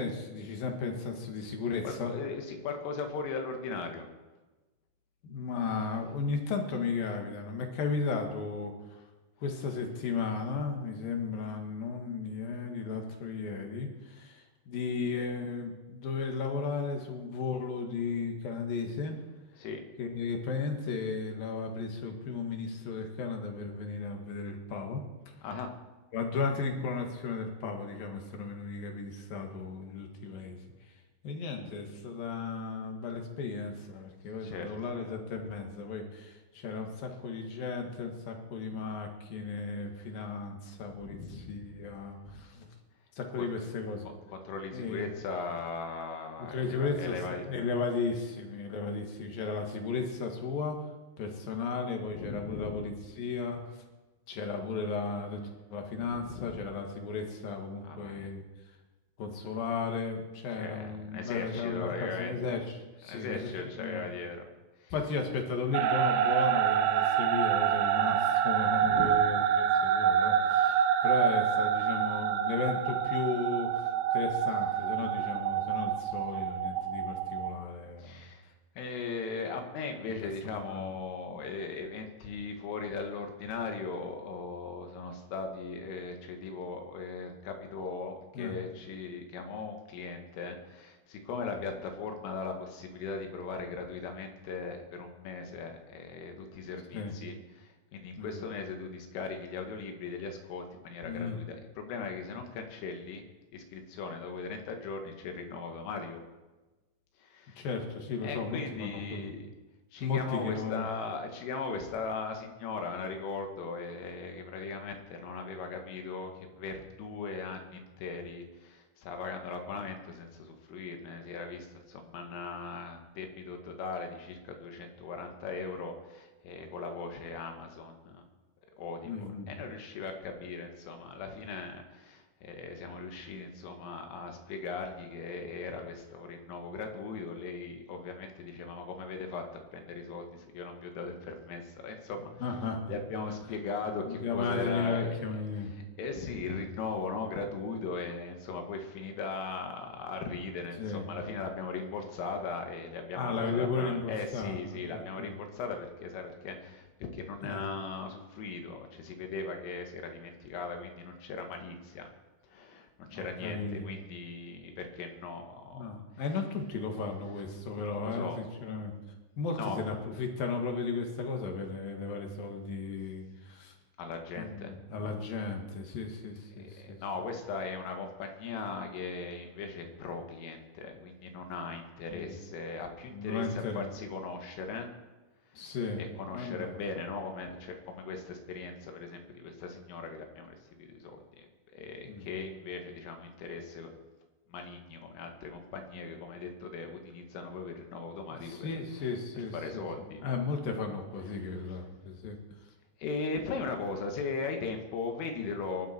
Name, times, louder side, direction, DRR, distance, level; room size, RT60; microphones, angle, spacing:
voice 1, 0.0-2.1 5.2-8.7 9.4-19.2 20.0-25.4 26.1-30.6 31.2-42.7 43.2-44.1 44.7-45.1 46.4-50.9 51.2-53.8 54.3-55.4 55.7-58.4 59.2-64.1 64.9-78.3 80.7-80.9 88.3-88.6 91.5-91.6 96.9-97.1 98.2-98.4 101.1-101.4 107.6-109.3 110.0-110.9 129.0-129.6 142.4-142.9 144.0-145.7 150.8-151.1 153.2-155.3 157.4-157.6 163.1-163.9 165.7-168.9 169.4-173.7 174.3-177.0 182.1-182.4 183.1-183.9 185.5-186.0 186.3-186.7 192.0-192.2 198.5-202.4, left 4 dB, 55° left, 3 dB, 3.1 m, -35 dB
voice 2, 1.8-4.1 19.6-19.8 25.4-25.7 34.4-34.7 41.0-41.6 42.3-42.4 44.5-47.5 52.1-52.8 56.1-56.6 57.8-58.3 60.6-62.3 63.0-64.5 64.8-64.9 68.8-69.1 78.0-78.4 78.8-103.2 103.5-106.2 107.2-107.7 108.2-109.4 109.9-128.2 128.8-139.4 139.7-142.3 142.9-145.3 145.7-162.1 162.5-165.8 168.0-168.4 169.6-169.8 174.0-174.7 176.6-184.9 186.0-191.5 191.7-193.9 194.5-198.7 199.0-199.1 199.5-200.2 201.4-201.5 203.0-205.9, left 4 dB, 90° left, 4 dB, 4.4 m, -39 dB
sound 1, 65.7-77.5, right 9 dB, 80° right, 2.3 m, -27 dB
24.0 x 12.0 x 4.5 m, 1.2 s
omnidirectional pair, 5.6 m